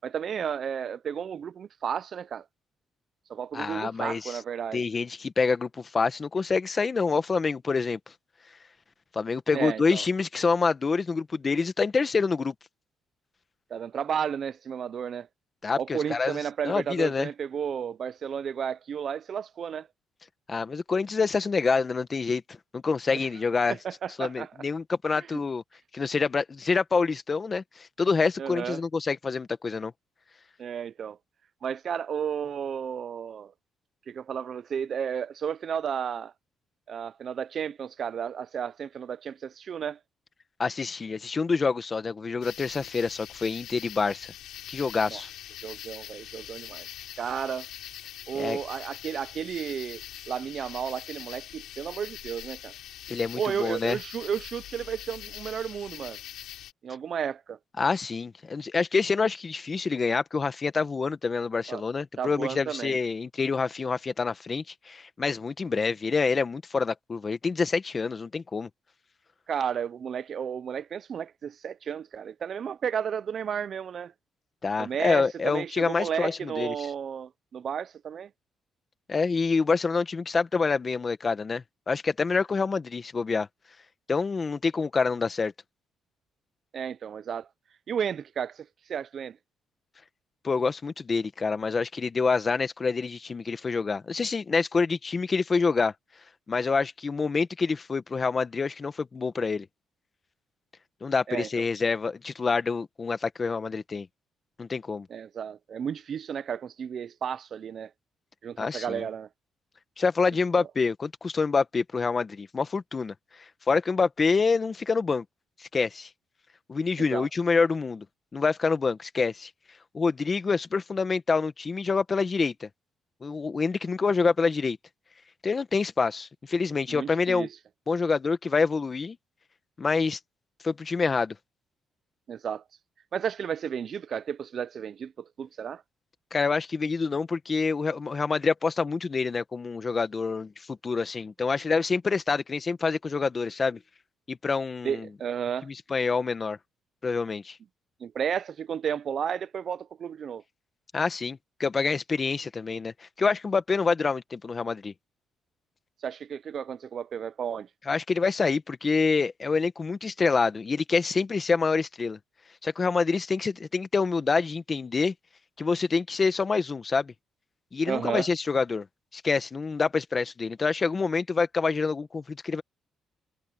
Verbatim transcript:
Mas também é, pegou um grupo muito fácil, né, cara? São Paulo pegou um grupo ah, mas fraco, na verdade. Tem gente que pega grupo fácil e não consegue sair, não. Olha o Flamengo, por exemplo. O Flamengo pegou é, dois então. times que são amadores no grupo deles e tá em terceiro no grupo. Tá dando trabalho, né, esse time amador, né? Tá, porque o Corinthians os caras também na pré-libertadores, né? Também pegou Barcelona e Guayaquil lá e se lascou, né? Ah, mas o Corinthians é acesso negado, né? Não tem jeito. Não consegue jogar nenhum campeonato que não seja, seja paulistão, né? Todo o resto, o uhum. Corinthians não consegue fazer muita coisa, não. É, então. Mas, cara, o... o que, que eu ia falar pra você? É, sobre a final da... a final da Champions, cara. A, a semifinal da Champions, você assistiu, né? Assisti. Assisti um dos jogos só, né? Eu vi o jogo da terça-feira só, que foi Inter e Barça. Que jogaço. Nossa, jogão, velho. Jogão demais. Cara... O, é. a, aquele, aquele Lamine Yamal lá, aquele moleque, pelo amor de Deus, né, cara? Ele é muito Pô, eu, bom, eu, né? Eu chuto, eu chuto que ele vai ser o melhor do mundo, mano. Em alguma época. Ah, sim. Eu acho que esse ano eu acho que é difícil ele ganhar, porque o Rafinha tá voando também lá no Barcelona. Ah, então, tá provavelmente deve também. ser entre ele e o Rafinha, o Rafinha tá na frente. Mas muito em breve. Ele é, ele é muito fora da curva. Ele tem dezessete anos, não tem como. Cara, o moleque, o moleque pensa o moleque dezessete anos, cara. Ele tá na mesma pegada do Neymar mesmo, né? Tá. O Messi, é, é o que chega mais próximo no... deles. No Barça também? É, e o Barcelona é um time que sabe trabalhar bem a molecada, né? Acho que é até melhor que o Real Madrid, se bobear. Então não tem como o cara não dar certo. É, então, exato. E o Endrick, cara, o que, que você acha do Endrick? Pô, eu gosto muito dele, cara, mas eu acho que ele deu azar na escolha dele de time que ele foi jogar. Não sei se na escolha de time que ele foi jogar, mas eu acho que o momento que ele foi pro Real Madrid, eu acho que não foi bom pra ele. Não dá pra é, ele ser então... reserva titular do, com o ataque que o Real Madrid tem. Não tem como. É, exato. É muito difícil, né, cara, conseguir espaço ali, né? Junto ah, com essa sim. galera, né? Você vai falar de Mbappé. Quanto custou o Mbappé pro Real Madrid? Uma fortuna. Fora que o Mbappé não fica no banco. Esquece. O Vini Júnior, o último melhor do mundo. Não vai ficar no banco. Esquece. O Rodrigo é super fundamental no time e joga pela direita. O, o Endrick nunca vai jogar pela direita. Então ele não tem espaço. Infelizmente. Muito pra mim ele é um bom jogador que vai evoluir, mas foi pro time errado. Exato. Mas acho que ele vai ser vendido, cara? Tem possibilidade de ser vendido para outro clube, será? Cara, eu acho que vendido não, porque o Real Madrid aposta muito nele, né? Como um jogador de futuro, assim. Então eu acho que deve ser emprestado, que nem sempre fazem com os jogadores, sabe? Ir pra um uhum. time espanhol menor, provavelmente. Empresta, fica um tempo lá e depois volta pro clube de novo. Ah, sim. Porque vai ganhar experiência também, né? Porque eu acho que o Mbappé não vai durar muito tempo no Real Madrid. Você acha que o que vai acontecer com o Mbappé? Vai pra onde? Eu acho que ele vai sair, porque é um elenco muito estrelado. E ele quer sempre ser a maior estrela. Só que o Real Madrid você tem que, ser, tem que ter a humildade de entender que você tem que ser só mais um, sabe? E ele uhum. nunca vai ser esse jogador. Esquece, não dá pra esperar isso dele. Então acho que em algum momento vai acabar gerando algum conflito que ele vai...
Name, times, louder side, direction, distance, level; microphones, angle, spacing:
voice 1, 0.0-2.4 3.3-4.8 9.5-10.0 13.7-15.3 15.8-19.9 23.1-23.3 23.7-24.5 25.2-25.4 28.4-28.8 30.6-31.2 31.6-33.5 34.1-36.3 36.9-40.0 45.1-45.2 45.6-46.9 47.2-47.7 48.3-52.7 53.3-56.2 56.8-57.6 61.7-61.8 62.2-63.0 69.5-74.1 74.8-78.3 86.7-87.5 87.9-89.4 101.3-101.6 105.1-107.9 108.4-109.3 110.6-110.7 117.0-117.3 126.9-127.5 132.3-132.6 133.1-135.8 144.8-145.7 148.0-150.4 156.0-157.7 167.9-168.3, right 8 dB, 55° right, 0.6 m, -33 dB
voice 2, 3.5-4.4 4.7-8.0 9.1-12.5 15.6-16.4 16.6-17.3 20.5-23.8 24.2-25.6 25.9-29.9 40.6-44.3 44.7-45.3 48.4-48.6 53.1-54.0 57.8-68.7 74.6-76.7 79.1-83.5 84.1-85.5 90.4-95.9 96.5-99.6 101.0-104.1 104.6-105.1 108.6-109.1 110.0-113.1 113.7-115.2 115.6-116.1 116.7-118.0 118.3-119.5 119.9-122.7 123.2-124.8 125.4-127.5 127.9-129.2 129.8-130.2 130.6-131.3 136.3-143.8 144.3-145.1 145.6-146.6 147.0-147.6 150.9-154.9 157.9-162.2 162.6-165.1 165.6-167.1 167.7-168.9 169.1-172.6, left 4 dB, 35° left, 1.6 m, -27 dB
sound 1, 42.4-56.7, left 12 dB, 85° left, 5.1 m, -43 dB
cardioid pair, 90°, 0 cm